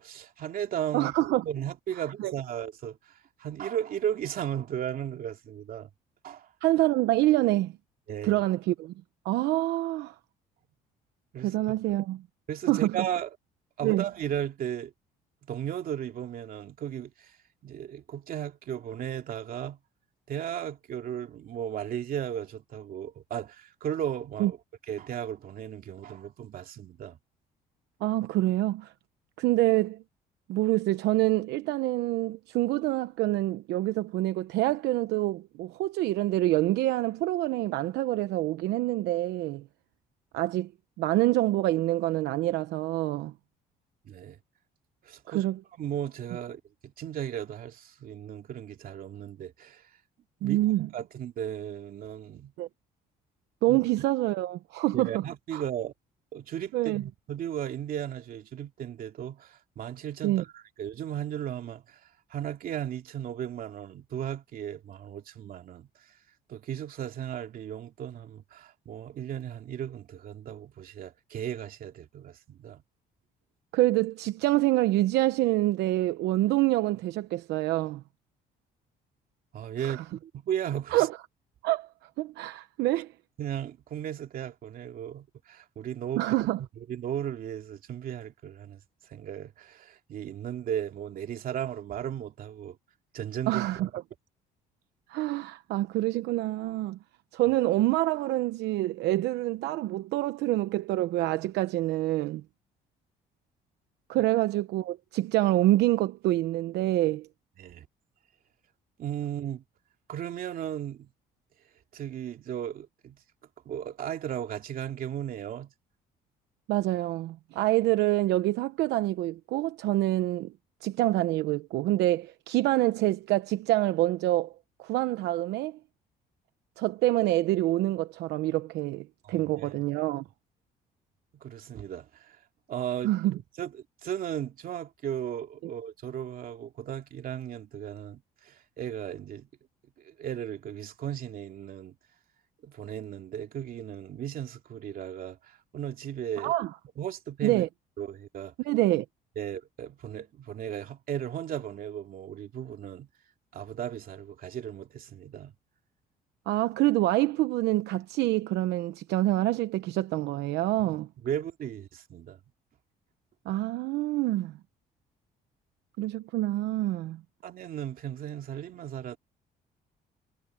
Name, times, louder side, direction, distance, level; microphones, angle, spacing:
voice 1, 0.0-5.9 6.2-6.5 8.1-8.4 11.3-11.5 11.9-12.0 12.5-13.4 13.8-14.9 15.4-17.4 17.6-19.8 20.3-24.6 24.9-27.2 44.0-44.4 45.0-45.5 45.8-49.9 50.4-50.6 50.9-52.5 53.7-54.1 54.9-55.9 56.3-62.0 62.3-65.9 66.5-72.8 79.5-81.1 83.4-86.3 86.9-88.8 89.1-92.8 93.1-93.9 104.2-104.3 107.6-107.9 109.0-109.6 110.1-111.1 111.9-113.2 113.7-115.7 129.2-129.7 131.3-132.4 132.7-133.7 134.0-139.5 140.0-142.0 142.6-146.5 147.0-147.6 148.0-148.5 149.4-153.1 153.5-155.5 160.8-161.0 161.2-162.4 167.4-169.2, right 10 dB, 60° right, 2.6 m, -36 dB
voice 2, 0.9-1.4 2.2-2.3 6.6-7.7 8.2-8.9 9.2-10.1 11.4-12.2 12.7-13.0 13.8-14.0 24.4-24.5 28.0-28.9 29.4-30.0 30.5-39.6 40.3-40.7 41.0-43.3 45.3-45.6 50.4-50.9 52.6-52.7 53.6-55.2 55.5-55.6 56.7-57.0 60.2-60.4 73.7-78.0 79.8-80.0 80.9-81.1 81.6-81.9 82.2-83.1 86.2-86.6 93.5-93.9 95.1-97.0 97.3-102.4 104.1-107.3 116.7-120.5 120.8-124.5 124.8-125.8 126.8-130.2 133.0-133.3 146.4-146.7 147.4-147.7 148.6-149.0 156.5-161.1 163.5-164.6 166.0-167.2, right 16 dB, 85° right, 0.9 m, -26 dB
cardioid pair, 110°, 17 cm